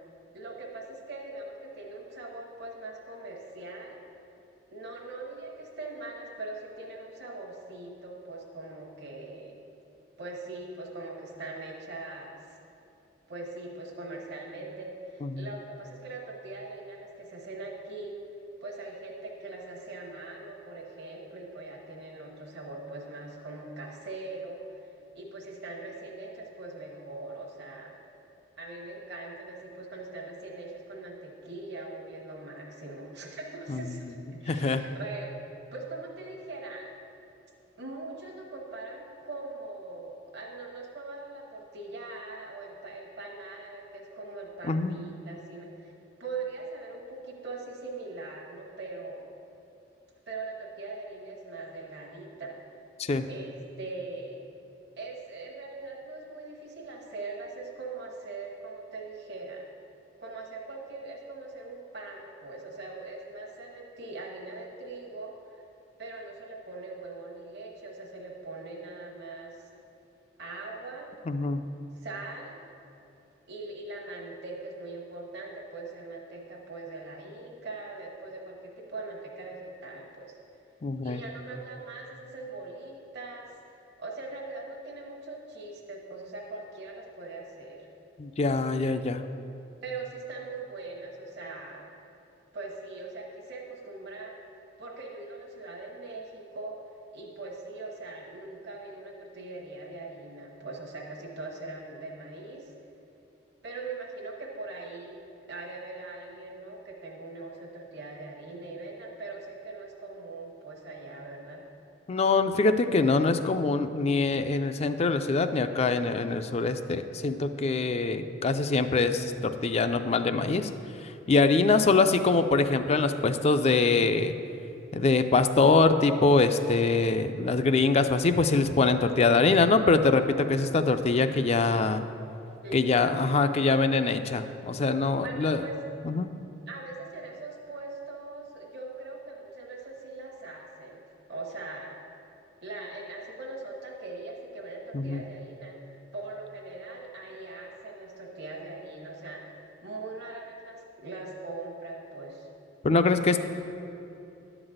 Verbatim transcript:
Lo que pasa es que digamos que tiene un sabor pues más comercial. No, no diría que estén malas, pero sí tienen un saborcito pues como que, pues sí, pues como que están hechas, pues sí, pues comercialmente. Lo Ujú. que pasa es que las tortillas de harina, las que se hacen aquí, pues hay gente que las hace a mano, por ejemplo, y pues ya tienen otro sabor pues más como casero. Y pues si están recién hechas, pues mejor, o sea, a mí me encantan así pues cuando están recién hechas con mantequilla, uy, es lo máximo. Entonces, Mm. eh, pues como te dijera, muchos lo comparan como, ah, no, no has probado la tortilla o el, pa- el pan árabe, que es como el pan Ujú. pita, así, ¿no? Podría saber un poquito así similar, ¿no? Pero, pero la tortilla de harina es más delgadita. Sí. Este, es, en realidad no es muy difícil hacerlas, es como hacer, como te dijera, como hacer cualquier, es como hacer un pan, pues, o sea, es masa de ti, harina de trigo, pero no se le pone huevo ni leche, o sea, se le pone nada más agua, Ujú. sal y, y la manteca es muy importante, puede ser manteca pues de la Inca, después de cualquier tipo de manteca vegetal, pues. Y ya Ok. nomás la masa se hace bolitas, o sea, en realidad no tiene mucho chiste, pues, o sea, cualquiera las puede hacer. Ya, ya, ya. Pero sí están muy buenas, o sea, pues sí, o sea, aquí se acostumbra, porque yo he ido a la Ciudad de México y pues sí, o sea, nunca vi una tortillería de harina, pues, o sea, casi todas eran de maíz, pero me imagino que por ahí ha de haber alguien, ¿no? Que tenga un negocio de tortilla de harina y vendan, pero sé que no es común, pues, allá, ¿verdad? No, fíjate que no, no es común ni en el centro de la ciudad ni acá en el, en el sureste. Siento que casi siempre es tortilla normal de maíz y harina, solo así como por ejemplo en los puestos de, de pastor, tipo este, las gringas o así, pues sí les ponen tortilla de harina, ¿no? Pero te repito que es esta tortilla que ya, que ya, Ujú. ajá, que ya venden hecha. O sea, no, Bueno, pues la- ujú. a veces en esos puestos yo creo que muchas veces sí las hacen. O sea, la, en- así cuando son taquerías y que venden tortillas de Ujú. harina, por lo general ahí hacen las tortillas de harina. O sea, muy rara vez las, las compran, pues. ¿Pero no crees que es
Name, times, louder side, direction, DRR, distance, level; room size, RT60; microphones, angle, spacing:
voice 1, 0.3-4.0 4.7-9.6 10.2-12.6 13.3-18.2 18.6-24.9 25.1-28.1 28.6-35.3 35.7-36.9 37.8-45.9 46.2-49.3 50.3-52.8 53.3-54.4 55.0-59.7 60.2-65.6 66.0-69.6 70.4-71.1 71.9-72.6 73.5-80.4 81.0-83.5 84.0-87.8 88.6-88.9 89.8-91.9 92.5-94.3 94.8-96.7 97.1-102.9 103.6-111.6 132.6-133.2 135.2-135.8 136.7-141.0 141.3-142.0 142.6-152.5 153.3-153.4, right 3 dB, 60° right, -1 dB, 1.0 m, -41 dB
voice 2, 34.5-34.8 44.7-45.0 53.0-53.2 71.3-71.6 80.8-81.2 88.2-89.2 112.1-120.7 121.3-124.3 124.9-132.1 132.7-135.6 136.0-136.3 144.9-145.2 152.8-153.4, left 3 dB, 35° left, 9 dB, 0.4 m, -24 dB
11.0 x 4.0 x 7.7 m, 2.9 s
head